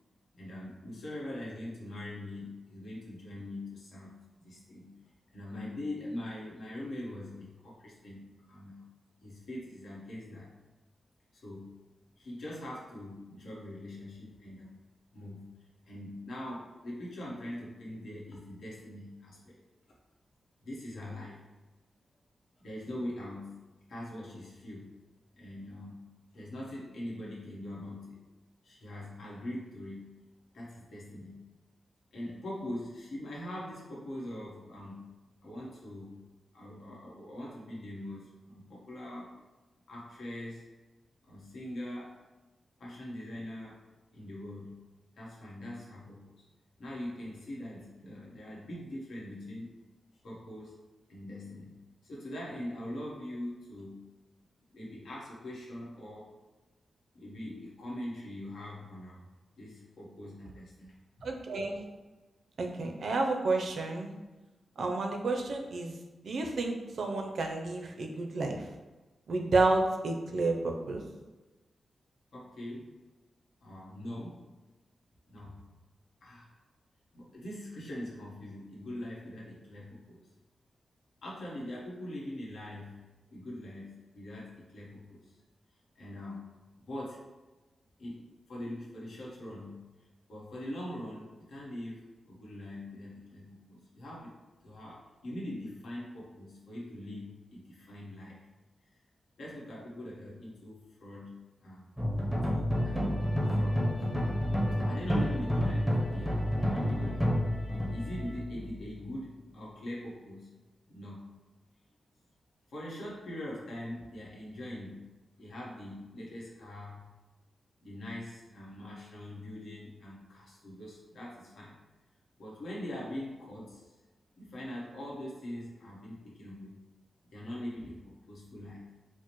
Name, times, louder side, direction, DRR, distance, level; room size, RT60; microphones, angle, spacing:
voice 1, 0.3-4.1 4.4-4.9 5.3-8.8 9.2-10.5 11.3-11.7 12.2-14.7 15.1-15.5 15.8-19.6 20.6-21.4 22.6-23.6 23.9-24.9 25.4-26.0 26.3-28.2 28.6-30.1 30.5-31.4 32.1-35.1 35.4-36.2 36.5-39.3 39.9-40.6 41.2-42.1 42.8-43.8 44.1-44.8 45.1-46.3 46.8-49.7 50.2-50.7 51.1-54.0 54.7-56.3 57.1-59.2 59.6-61.3 72.3-72.9 73.6-74.6 75.3-75.6 76.2-76.5 77.1-80.3 81.2-83.0 83.3-85.4 85.9-86.5 86.8-87.2 88.0-88.2 88.5-89.8 90.3-94.4 94.6-98.4 99.4-101.9 102.3-104.0 104.9-107.3 107.6-110.5 110.9-111.2 112.7-115.1 115.4-117.1 117.8-121.8 122.4-124.0 124.3-126.8 127.3-128.8, left 1 dB, 85° left, -5 dB, 1.0 m, -42 dB
voice 2, 61.2-61.8 62.6-64.1 64.8-66.0 66.2-68.7 69.3-71.0, right 3 dB, 60° right, 3 dB, 0.4 m, -30 dB
sound 1, 102.0-109.2, equal, ahead, 0.6 m, -30 dB
sound 2, 102.7-108.4, left 1 dB, 45° left, 0.6 m, -51 dB
4.6 x 2.0 x 3.0 m, 1.2 s
wide cardioid pair, 140°, 0 cm